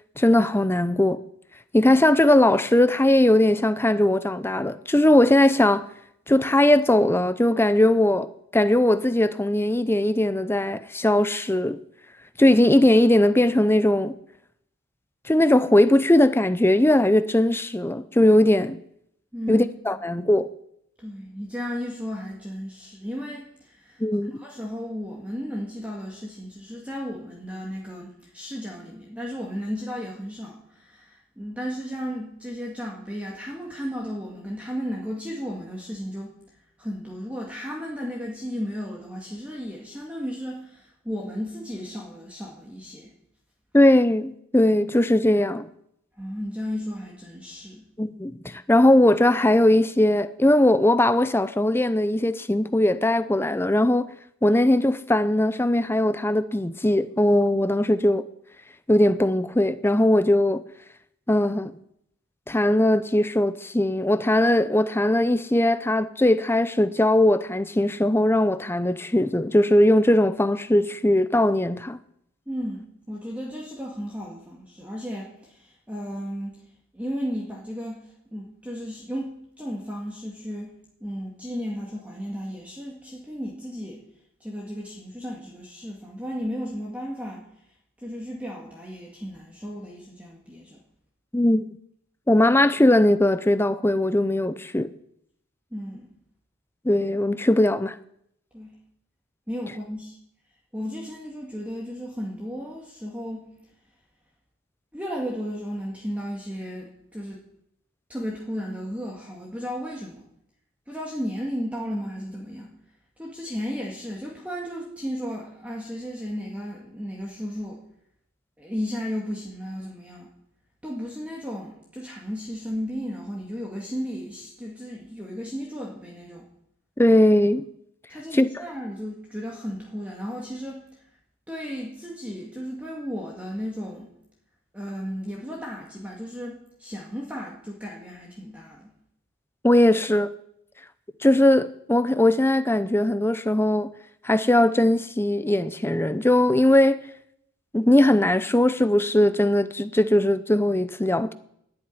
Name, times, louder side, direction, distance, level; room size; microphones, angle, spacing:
voice 1, 0.2-1.2 1.7-5.8 6.3-11.8 12.4-14.2 15.3-18.8 19.5-20.5 24.0-24.4 43.7-45.7 48.0-54.1 54.4-58.2 58.9-60.6 61.3-61.7 62.5-72.0 91.3-91.7 92.3-94.9 96.8-97.9 127.0-127.6 128.3-128.5 139.6-140.3 141.2-143.9 144.2-147.0 147.7-151.3, left 1 dB, 10° left, 0.6 m, -20 dB
voice 2, 19.3-19.7 19.9-20.0 21.0-24.0 24.3-36.3 36.8-43.1 46.2-47.9 72.5-76.6 76.9-80.7 81.0-84.0 84.4-87.4 88.0-90.8 95.7-96.1 98.5-98.7 99.5-100.2 100.7-103.5 104.9-107.4 108.1-110.3 110.9-112.7 113.2-117.8 118.6-120.3 120.8-126.5 128.1-130.8 131.5-134.1 134.7-138.9, equal, 5° right, 1.9 m, -34 dB
11.0 x 9.3 x 9.7 m
head